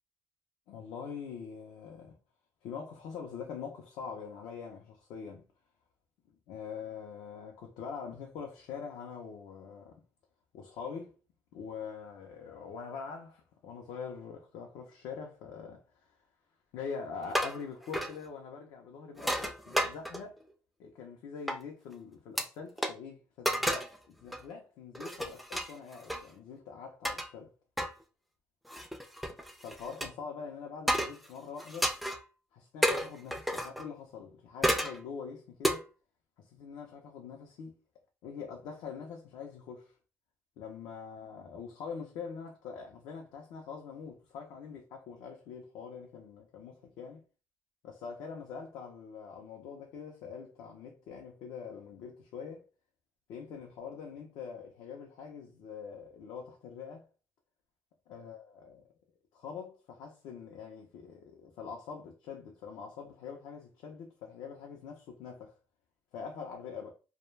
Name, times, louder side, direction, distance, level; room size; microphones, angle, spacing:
voice 1, 0.7-2.2 2.6-5.4 6.5-10.0 10.5-11.1 11.5-16.2 16.7-20.4 20.8-27.5 29.6-32.0 32.5-35.9 36.4-37.8 38.2-39.9 40.6-47.2 47.8-52.7 53.3-57.1 58.1-58.9 59.3-65.6 66.1-66.9, left 6 dB, 80° left, 0.5 m, -44 dB
sound 1, 17.2-17.6 17.9-18.2 19.2-20.4 21.5-21.6 22.4-22.5 22.8-22.9 23.5-24.0 24.3-24.5 24.9-26.2 27.0-27.3 27.8-27.9 28.7-30.1 30.9-31.3 31.6-32.2 32.8-33.9 34.6-35.0 35.6-35.8, equal, ahead, 0.3 m, -31 dB
2.2 x 2.2 x 3.1 m
cardioid pair, 130°, 7 cm